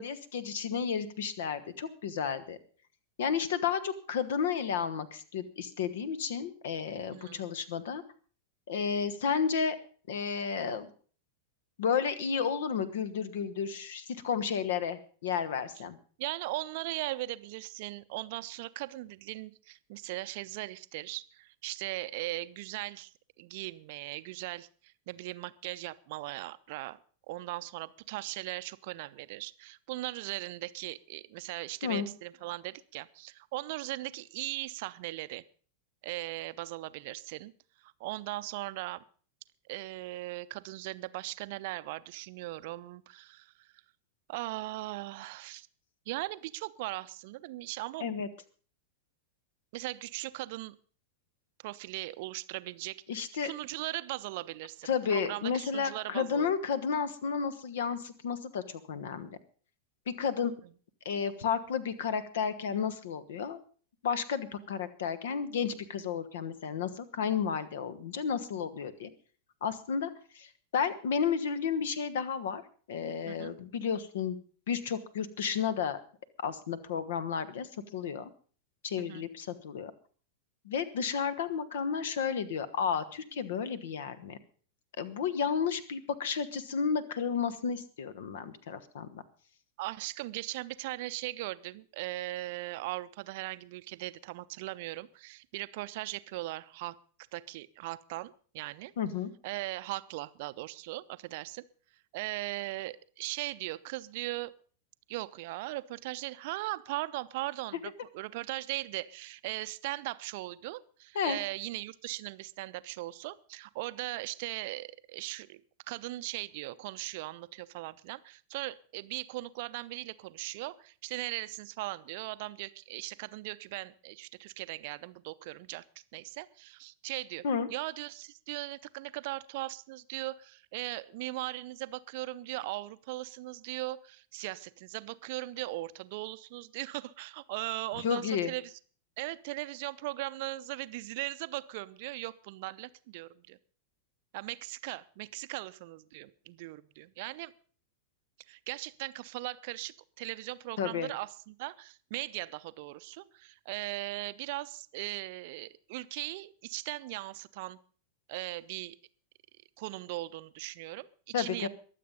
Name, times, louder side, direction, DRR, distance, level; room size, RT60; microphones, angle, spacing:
voice 1, 0.0-2.6 3.2-8.0 8.7-9.8 10.1-10.9 11.8-16.0 31.8-32.1 48.0-48.3 53.1-53.5 54.9-58.6 58.9-59.3 60.1-60.5 61.0-63.6 64.0-69.1 69.6-70.1 70.3-70.5 70.7-72.6 72.9-74.4 74.7-76.0 76.4-77.7 77.9-78.3 78.8-79.9 80.6-84.4 85.0-89.2 99.0-99.3 111.1-111.4 127.4-127.7 138.0-138.5 150.8-151.1 161.3-161.7, left 7 dB, 60° left, 15 dB, 1.2 m, -32 dB
voice 2, 7.1-7.5 16.2-23.1 23.4-27.0 27.3-35.4 36.0-37.5 37.8-39.0 39.7-43.7 44.3-45.7 46.1-48.2 49.7-50.8 51.6-56.5 73.3-73.5 79.1-79.3 89.8-97.0 97.3-98.9 99.4-101.7 102.1-104.6 105.1-115.6 115.9-125.8 126.1-138.7 139.2-143.6 144.3-147.5 148.5-157.8 158.3-159.0 159.8-161.7, right 18 dB, 50° right, 15 dB, 0.6 m, -39 dB
22.5 x 7.6 x 5.3 m, 0.44 s
figure-of-eight pair, 90°, 0 cm